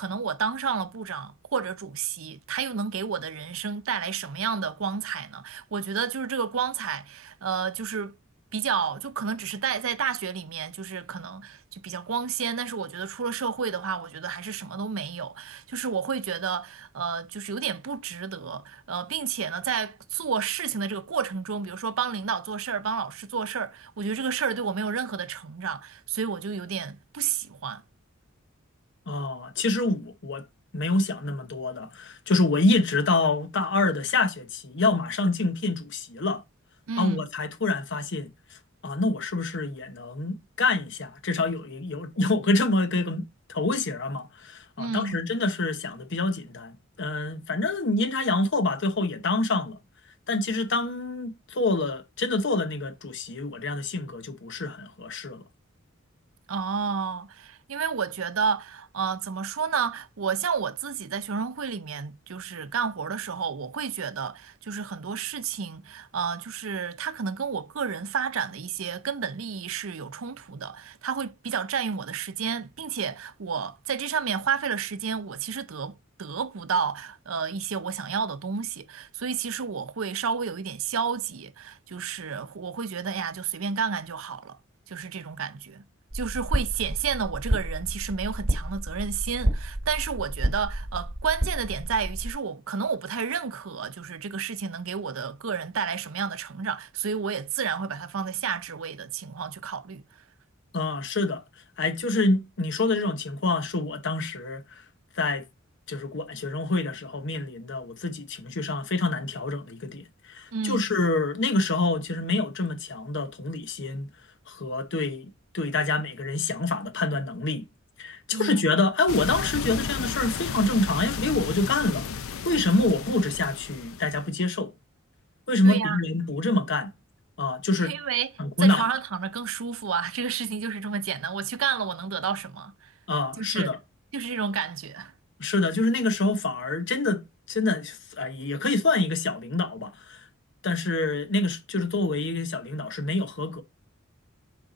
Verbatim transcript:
可能我当上了部长或者主席，他又能给我的人生带来什么样的光彩呢？我觉得就是这个光彩，呃，就是比较，就可能只是在在大学里面，就是可能就比较光鲜，但是我觉得出了社会的话，我觉得还是什么都没有，就是我会觉得，呃，就是有点不值得，呃，并且呢，在做事情的这个过程中，比如说帮领导做事儿，帮老师做事儿，我觉得这个事儿对我没有任何的成长，所以我就有点不喜欢。哦，其实我我没有想那么多的，就是我一直到大二的下学期要马上竞聘主席了啊，我嗯。才突然发现啊，那我是不是也能干一下？至少有一有有个这么个个头衔儿嘛。啊，当嗯。时真的是想的比较简单，嗯、反正阴差阳错吧，最后也当上了。但其实当做了真的做了那个主席，我这样的性格就不是很合适了。哦，因为我觉得，呃，怎么说呢？我像我自己在学生会里面就是干活儿的时候，我会觉得就是很多事情，呃，就是它可能跟我个人发展的一些根本利益是有冲突的，它会比较占用我的时间，并且我在这上面花费了时间，我其实得得不到呃一些我想要的东西，所以其实我会稍微有一点消极，就是我会觉得，哎呀，就随便干干就好了，就是这种感觉。就是会显现的我这个人其实没有很强的责任心，但是我觉得，呃，关键的点在于，其实我可能我不太认可，就是这个事情能给我的个人带来什么样的成长，所以我也自然会把它放在下置位的情况去考虑。嗯，是的，哎，就是你说的这种情况，是我当时在就是管学生会的时候面临的，我自己情绪上非常难调整的一个点，就嗯是那个时候其实没有这么强的同理心和对对大家每个人想法的判断能力，就是嗯觉得，哎，我当时觉得这样的事儿非常正常，哎，给我我就干了，为什么我布置下去大家不接受？为什么别对呀，人不这么干？啊，就是因为很苦恼。在床上躺着更舒服啊，这个事情就是这么简单，我去干了，我能得到什么？啊，就是是的，就是这种感觉。是的，就是那个时候反而真的真的，啊，也可以算一个小领导吧，但是那个是就是作为一个小领导是没有合格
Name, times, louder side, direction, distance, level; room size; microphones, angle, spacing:
voice 1, 0.0-8.2 8.5-27.8 36.9-37.3 44.8-45.2 56.5-84.6 84.9-85.8 86.1-100.0 110.5-110.9 118.3-118.7 125.6-126.0 127.8-128.3 128.6-132.9 133.4-133.7 134.1-135.1, right 6 dB, 80° right, 0.6 m, -30 dB
voice 2, 29.1-30.5 30.7-36.4 37.0-38.3 38.8-43.2 43.5-49.8 50.3-55.4 100.7-101.4 101.8-104.6 105.2-105.4 105.9-114.1 114.5-117.7 118.0-124.7 125.5-126.9 127.4-128.0 128.4-128.8 133.1-133.8 135.4-137.2 137.5-140.2 140.6-143.6, left 2 dB, 60° left, 0.9 m, -26 dB
sound 1, 86.1-92.3, right 1 dB, 45° right, 2.1 m, -30 dB
sound 2, 119.1-124.3, left 6 dB, 80° left, 0.5 m, -34 dB
6.5 x 4.7 x 4.0 m
head